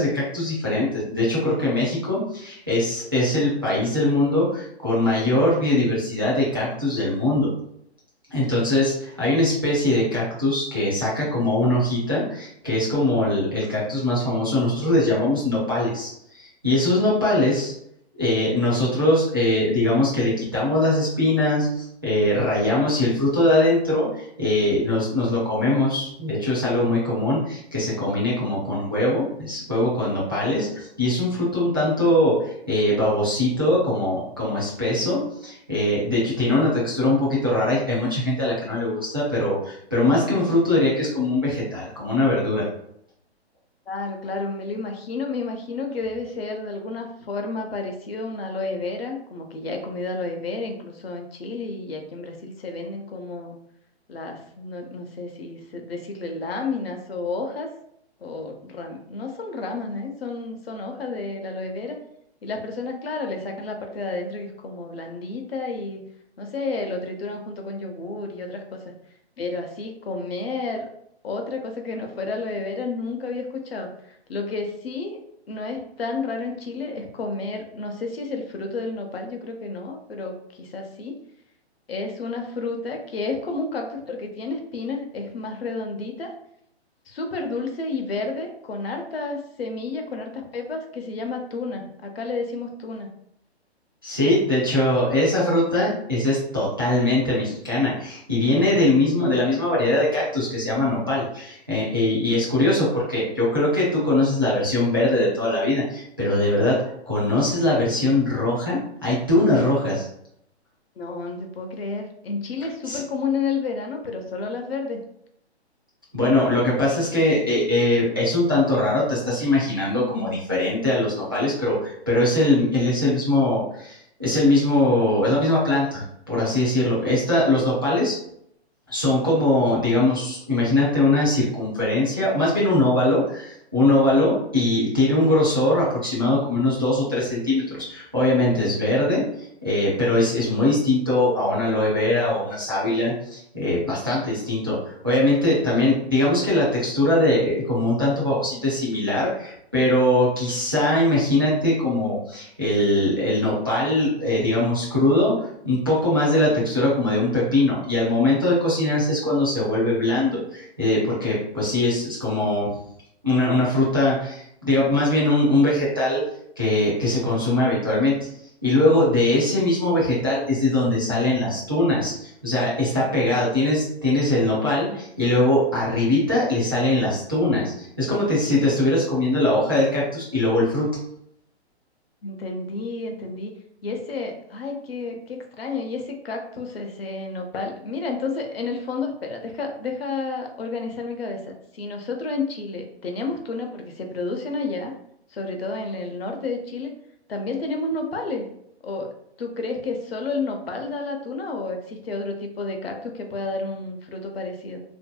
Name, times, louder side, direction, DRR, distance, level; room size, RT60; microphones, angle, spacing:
voice 1, 0.0-7.5 8.3-17.7 18.1-42.6 94.0-106.8 107.1-110.1 112.8-113.0 116.1-128.2 128.9-139.2 139.6-162.7 163.2-166.2 166.6-168.1 168.6-180.9, left 1 dB, 20° right, -7 dB, 0.4 m, -21 dB
voice 2, 43.9-53.6 54.1-57.7 58.2-62.0 62.4-66.0 66.4-68.9 69.4-70.9 71.2-75.2 75.5-81.2 81.9-86.3 87.1-93.1 111.0-115.0 182.2-183.5 183.8-194.9 195.3-196.9 197.3-198.5 198.8-199.1 199.4-204.8, left 3 dB, 60° left, 4 dB, 0.6 m, -31 dB
2.6 x 2.6 x 2.2 m, 0.72 s
hypercardioid pair, 170°, 33 cm